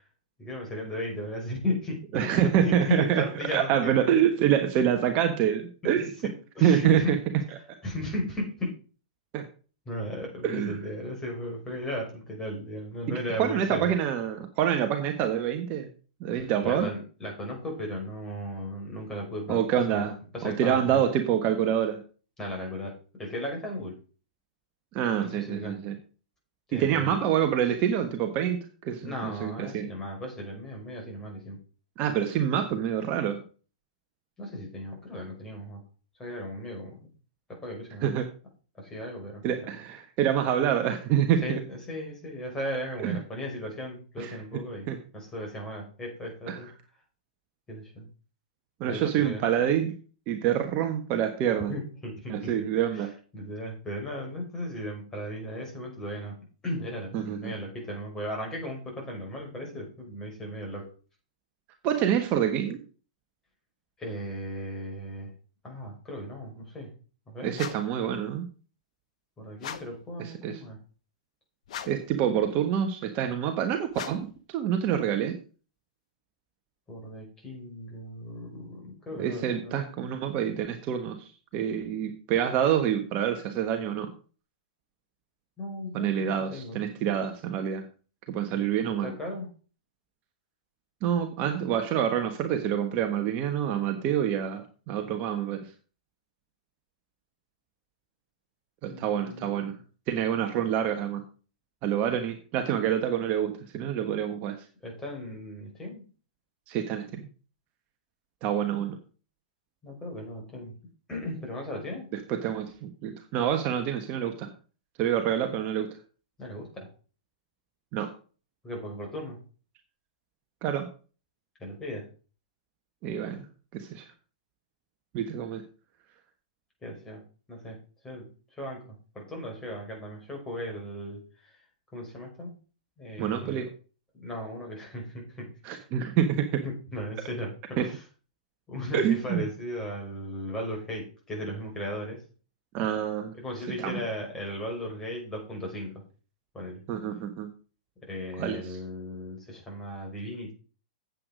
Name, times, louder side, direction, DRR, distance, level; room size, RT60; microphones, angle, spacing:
voice 1, 0.4-4.0 6.6-7.1 7.8-8.7 9.9-13.9 16.3-19.6 19.9-21.0 22.4-24.0 25.2-25.8 26.7-27.1 29.0-31.6 34.4-35.8 36.2-37.1 37.5-38.1 38.8-39.4 41.4-46.7 47.7-48.1 48.9-49.6 51.7-52.6 52.9-53.1 53.3-56.4 56.6-60.9 64.0-65.3 65.6-66.9 67.3-67.5 69.4-70.8 76.9-79.9 85.6-86.8 88.5-89.5 98.9-99.7 104.8-106.0 109.8-110.7 111.1-112.1 116.4-116.9 118.6-119.4 121.6-122.1 126.8-127.2 127.5-127.8 128.0-128.3 128.6-131.5 131.9-132.5 133.0-133.6 134.1-135.5 136.6-138.0 138.7-142.2 143.3-146.0 146.5-146.8 148.0-150.5, left 1 dB, 15° left, 0 dB, 5.9 m, -36 dB
voice 2, 2.1-3.2 3.5-6.1 6.6-7.2 9.3-9.4 10.4-10.8 13.1-15.9 16.2-16.9 19.5-20.1 20.4-22.0 24.9-26.0 26.7-29.9 32.0-33.4 38.0-38.3 39.4-41.4 43.0-43.2 44.2-44.4 44.9-45.0 46.5-46.6 48.8-49.9 50.3-51.7 52.3-53.1 57.1-57.5 61.8-62.8 67.4-68.5 70.2-70.6 71.9-75.4 79.2-84.1 85.9-87.8 88.3-89.1 91.0-95.7 98.8-99.8 100.1-101.2 101.8-104.6 106.7-107.3 108.4-109.0 112.3-114.5 115.0-116.0 117.9-118.1 120.6-120.9 123.0-123.4 123.7-124.0 125.1-125.6 133.2-133.7 135.6-136.6 137.8-137.9 138.9-139.4 142.7-143.3 143.8-144.0 146.9-147.5 148.4-148.8, right 9 dB, 35° right, 6 dB, 1.4 m, -27 dB
sound 1, 67.5-68.0 69.6-70.0 71.7-72.2 73.9-74.4, left 9 dB, 55° left, 1.1 m, -40 dB
8.6 x 8.2 x 5.2 m, 0.38 s
hypercardioid pair, 115°, 4 cm